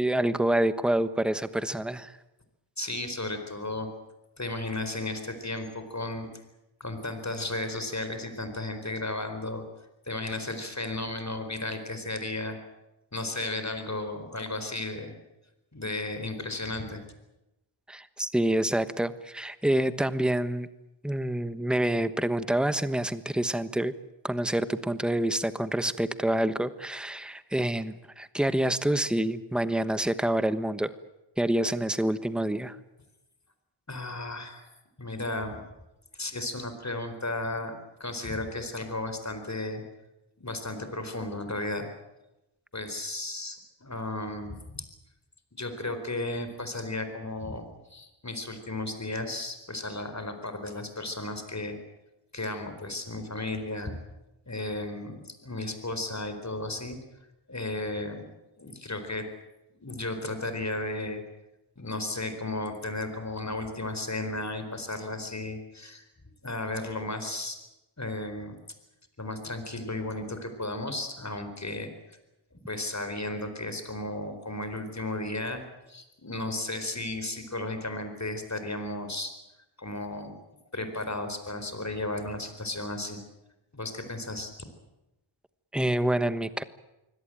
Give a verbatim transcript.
algo adecuado para esa persona. Sí, sobre todo, te imaginas en este tiempo con, con tantas redes sociales y tanta gente grabando, te imaginas el fenómeno viral que se haría, no sé, ver algo, algo así de, de impresionante. Sí, exacto. Eh, también mm, me preguntaba, se me hace interesante conocer tu punto de vista con respecto a algo. Eh, ¿qué harías tú si mañana se acabara el mundo? ¿Qué harías en ese último día? Ah, mira, si es una pregunta, considero que es algo bastante, bastante profundo en realidad. Pues am, yo creo que pasaría como mis últimos días pues a la, a la par de las personas que, que amo, pues mi familia, eh, mi esposa y todo así. Eh, creo que yo trataría de, no sé, como tener como una última cena y pasarla así, a ver lo más, eh, lo más tranquilo y bonito que podamos, aunque pues sabiendo que es como, como el último día, no sé si psicológicamente estaríamos como preparados para sobrellevar una situación así. ¿Vos qué pensás? Eh, bueno, en mi caso.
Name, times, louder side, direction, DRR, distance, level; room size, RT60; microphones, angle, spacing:
voice 1, 0.0-2.1 17.9-20.7 21.0-23.9 24.2-30.9 31.4-32.8 85.7-86.6, right 1 dB, ahead, 13 dB, 1.2 m, -27 dB
voice 2, 2.8-3.9 4.4-6.3 6.8-9.6 10.0-12.6 13.1-15.1 15.7-17.0 33.9-34.7 35.0-35.6 36.1-39.8 40.4-41.9 42.7-44.9 45.5-51.8 52.3-54.0 54.5-57.0 57.5-58.3 58.6-59.3 59.8-61.2 61.8-66.0 66.4-67.6 68.0-68.6 69.2-71.9 72.5-75.6 75.9-79.3 79.8-80.3 80.7-83.2 83.7-84.5, left 2 dB, 35° left, 8 dB, 4.4 m, -34 dB
24.5 x 17.5 x 9.1 m, 0.96 s
cardioid pair, 50°, 48 cm